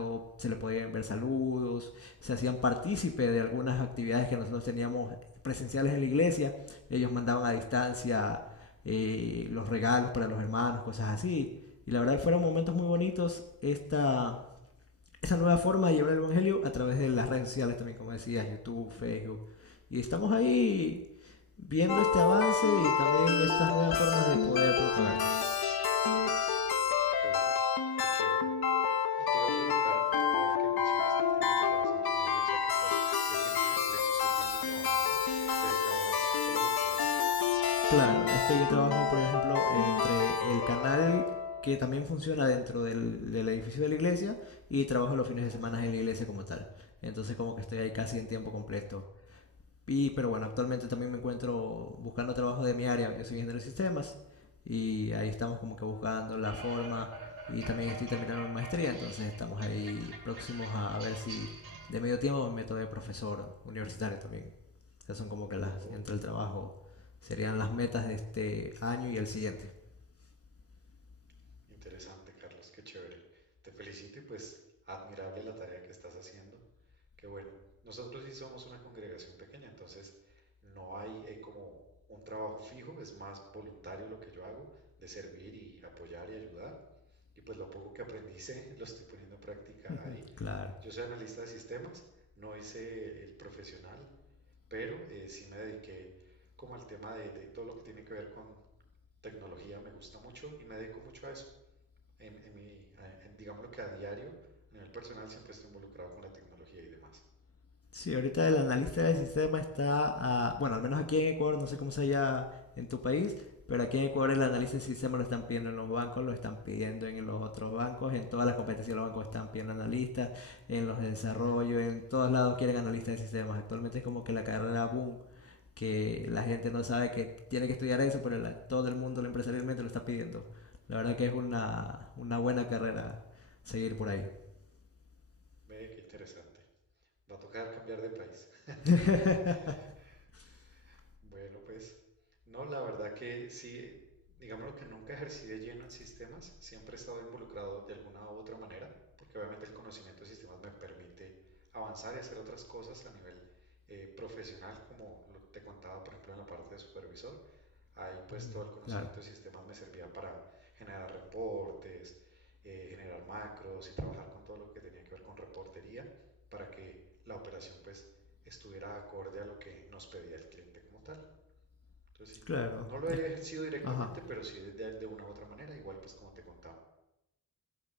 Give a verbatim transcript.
se le podían ver saludos, se hacían partícipe de algunas actividades que nosotros teníamos presenciales en la iglesia. Ellos mandaban a distancia eh, los regalos para los hermanos, cosas así. Y la verdad que fueron momentos muy bonitos esta, esa nueva forma de llevar el evangelio a través de las redes sociales también, como decía, YouTube, Facebook. Y estamos ahí viendo este avance y también estas nuevas formas de poder propagar. Claro, es que yo trabajo, por ejemplo, entre el canal que también funciona dentro del, del edificio de la iglesia y trabajo los fines de semana en la iglesia como tal. Entonces como que estoy ahí casi en tiempo completo. Y, pero bueno, actualmente también me encuentro buscando trabajo de mi área, que soy ingeniero de sistemas, y ahí estamos como que buscando la forma, y también estoy terminando mi maestría, entonces estamos ahí próximos a ver si de medio tiempo me meto de profesor universitario también. Esas son como que las, entre el trabajo, serían las metas de este año y el siguiente. Interesante, Carlos, qué chévere. Te felicito y pues admirable la tarea que estás haciendo. Qué bueno. Nosotros sí somos una congregación pequeña, entonces no hay eh, como un trabajo fijo, es más voluntario lo que yo hago, de servir y apoyar y ayudar. Y pues lo poco que aprendí lo estoy poniendo en práctica ahí. Claro. Yo soy analista de sistemas, no hice el profesional, pero eh, sí me dediqué como al tema de, de todo lo que tiene que ver con tecnología, me gusta mucho y me dedico mucho a eso. En, en mi, en, digamos lo que a diario, a nivel personal, siempre estoy involucrado con la tecnología y demás. Sí, ahorita el analista del sistema está, a, bueno, al menos aquí en Ecuador, no sé cómo sea allá en tu país, pero aquí en Ecuador el analista del sistema lo están pidiendo en los bancos, lo están pidiendo en los otros bancos, en todas las competencias los bancos están pidiendo analistas, en los de desarrollo, en todos lados quieren analistas de sistemas. Actualmente es como que la carrera boom, que la gente no sabe que tiene que estudiar eso, pero la, todo el mundo empresarialmente lo está pidiendo. La verdad que es una, una buena carrera seguir por ahí. Ve, qué interesante. Va a tocar cambiar de país. Bueno, pues, no, la verdad que sí, digamos que nunca ejercí de lleno en sistemas, siempre he estado involucrado de alguna u otra manera, porque obviamente el conocimiento de sistemas me permite avanzar y hacer otras cosas a nivel eh, profesional, como te contaba, por ejemplo, en la parte de supervisor. Ahí pues todo el conocimiento claro. de sistemas me servía para generar reportes, eh, generar macros y trabajar con todo lo que tenía que ver con reportería para que la operación pues estuviera acorde a lo que nos pedía el cliente como tal. Entonces, claro. no lo he ejercido directamente, Ajá. pero sí de, de una u otra manera, igual pues como te contaba.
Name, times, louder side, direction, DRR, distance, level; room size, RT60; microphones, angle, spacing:
voice 1, 0.0-5.2 5.4-11.5 11.9-14.4 15.2-21.4 21.6-25.2 37.9-41.2 41.6-46.6 47.0-49.0 49.3-49.4 49.9-54.1 54.7-57.1 57.5-61.5 61.9-64.4 65.1-66.7 67.2-69.7 89.9-90.7 107.9-112.4 112.8-113.3 113.7-130.4 130.9-133.2 133.7-134.3 138.8-139.7 140.3-140.4 158.3-158.5 158.9-159.1 172.5-173.2 173.9-174.1, left 4 dB, 40° left, 6 dB, 1.1 m, -32 dB
sound 1, 21.9-41.8, left 7 dB, 75° left, 1.1 m, -29 dB
voice 2, 27.2-27.6 28.0-28.5 29.2-35.2 35.6-37.1 45.4-45.8 65.6-66.0 71.7-74.6 74.8-76.6 77.2-77.5 77.8-81.8 82.1-86.7 87.5-90.5 90.8-92.0 92.4-94.1 94.7-98.6 99.2-101.4 102.2-104.3 104.7-107.2 121.3-121.6 135.7-136.7 137.3-139.1 139.5-141.9 142.5-143.9 144.4-148.9 149.2-151.3 151.7-155.4 155.6-157.7 157.9-166.1 166.5-167.0 167.3-168.0 168.4-171.2 172.2-172.4 172.8-176.7, right 2 dB, 30° right, 1 dB, 3.7 m, -46 dB
sound 2, 56.4-61.9, right 3 dB, 85° right, 3.4 m, -45 dB
15.0 x 7.2 x 7.5 m, 0.89 s
wide cardioid pair, 90°, 37 cm